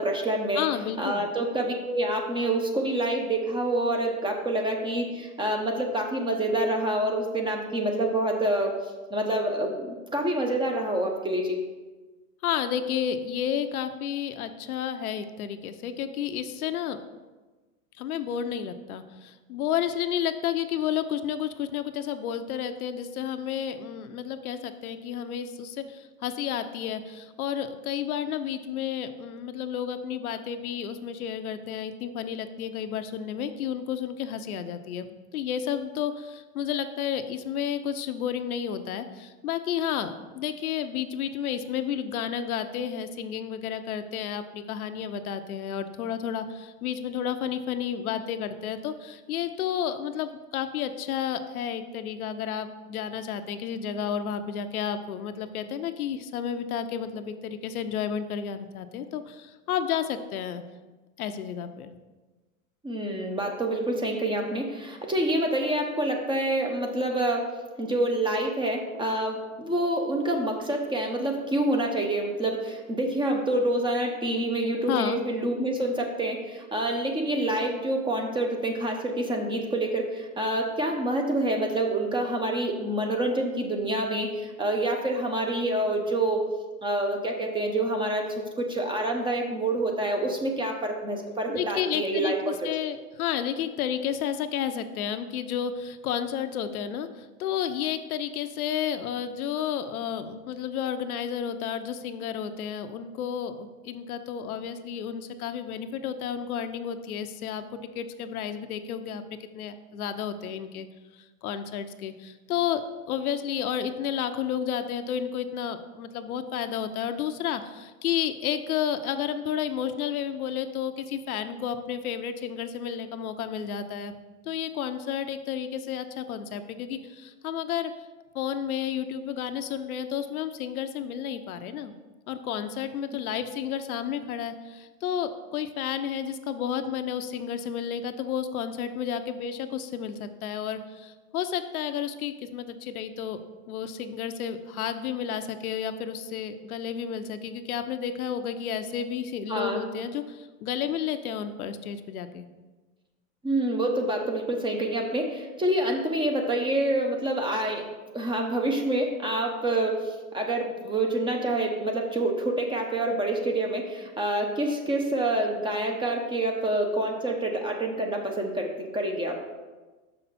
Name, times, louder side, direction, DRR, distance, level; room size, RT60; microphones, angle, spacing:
voice 1, 0.0-0.6 1.0-11.6 62.8-67.5 67.8-86.4 86.8-92.7 149.5-149.8 153.4-157.9 158.1-169.4, right 1 dB, 10° right, 3 dB, 0.7 m, -27 dB
voice 2, 0.5-1.2 12.4-17.0 18.0-60.6 61.2-61.9 74.9-75.2 91.5-109.2 109.5-110.9 111.4-112.8 113.1-124.1 124.4-127.9 128.3-131.9 132.3-143.4 143.7-152.5, left 9 dB, 80° left, 9 dB, 0.7 m, -31 dB
6.5 x 5.7 x 4.1 m, 1.2 s
hypercardioid pair, 120°, 43 cm